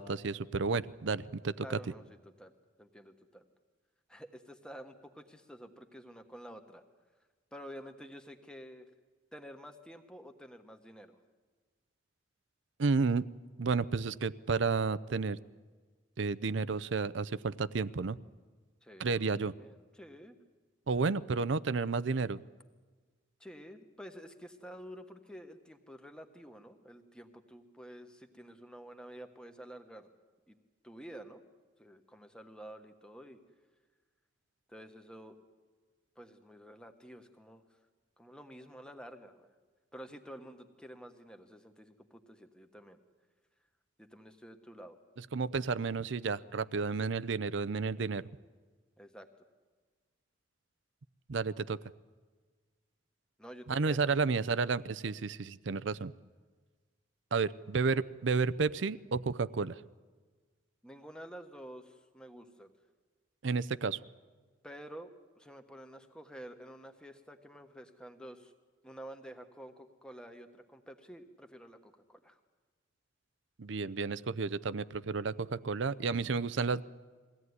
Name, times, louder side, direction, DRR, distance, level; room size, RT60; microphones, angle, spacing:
voice 1, 0.0-1.8 12.8-13.3 13.6-15.4 16.2-18.2 19.0-19.5 20.9-22.4 45.3-48.2 51.3-51.8 53.7-56.1 57.3-59.8 63.4-64.0 73.6-76.8, right 4 dB, 70° right, 16 dB, 0.6 m, -31 dB
voice 2, 1.6-2.5 2.8-3.5 4.1-6.8 7.5-8.8 9.3-11.2 18.8-20.3 23.4-30.1 30.5-30.6 30.8-31.4 31.8-33.4 34.7-35.4 36.2-37.6 38.2-39.5 39.9-43.0 44.0-45.0 49.0-49.3 53.4-54.2 60.8-62.7 64.6-65.1 65.4-68.5 68.8-72.4, equal, 5° left, 6 dB, 1.3 m, -50 dB
22.5 x 16.5 x 9.6 m, 1.4 s
head